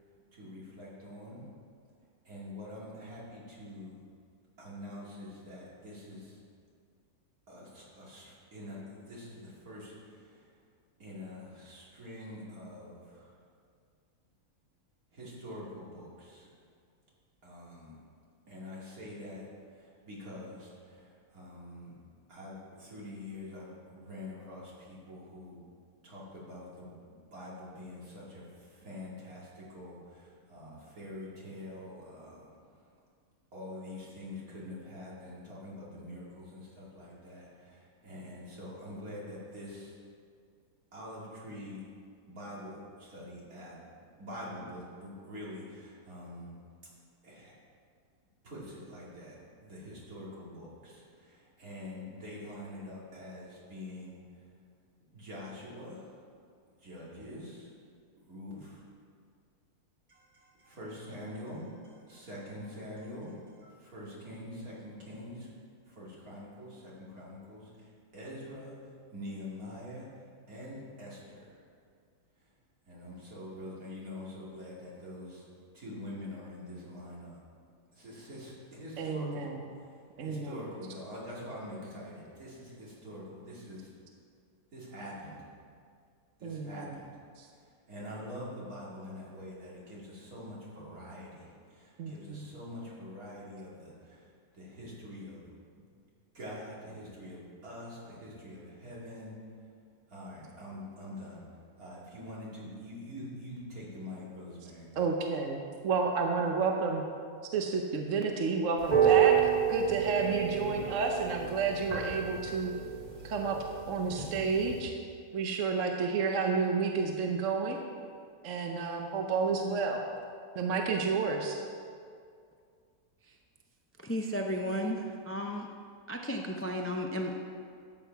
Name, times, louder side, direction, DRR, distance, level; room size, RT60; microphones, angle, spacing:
voice 1, 0.3-1.4 2.2-4.0 4.6-6.4 7.5-10.5 11.0-13.4 15.1-16.5 17.4-18.0 18.5-21.9 22.3-25.6 26.0-32.5 32.7-32.9 33.5-39.9 40.9-41.8 42.2-43.8 44.2-46.5 47.2-47.5 48.4-54.5 55.1-56.2 56.8-57.7 58.3-58.8 60.1-65.5 65.8-71.7 72.8-75.5 75.7-77.4 77.9-83.9 84.7-85.5 86.4-87.1 87.6-95.9 96.3-99.3 99.6-99.7 100.1-101.4 101.8-104.9, left 1 dB, 80° right, -6 dB, 3.1 m, -45 dB
voice 2, 79.0-79.6 80.2-80.5 86.4-87.0 87.4-87.5 92.0-92.5 105.0-107.0 107.5-109.4 109.7-112.7 113.2-113.6 113.9-114.9 115.3-117.8 118.4-120.0 120.5-121.6, right 4 dB, 65° right, 2 dB, 1.1 m, -30 dB
sound 1, 108.8-114.8, right 9 dB, 30° right, 1.3 m, -29 dB
voice 3, 124.0-125.7 126.1-127.4, equal, 20° left, 2 dB, 0.4 m, -33 dB
13.0 x 8.1 x 4.6 m, 2.2 s
omnidirectional pair, 1.5 m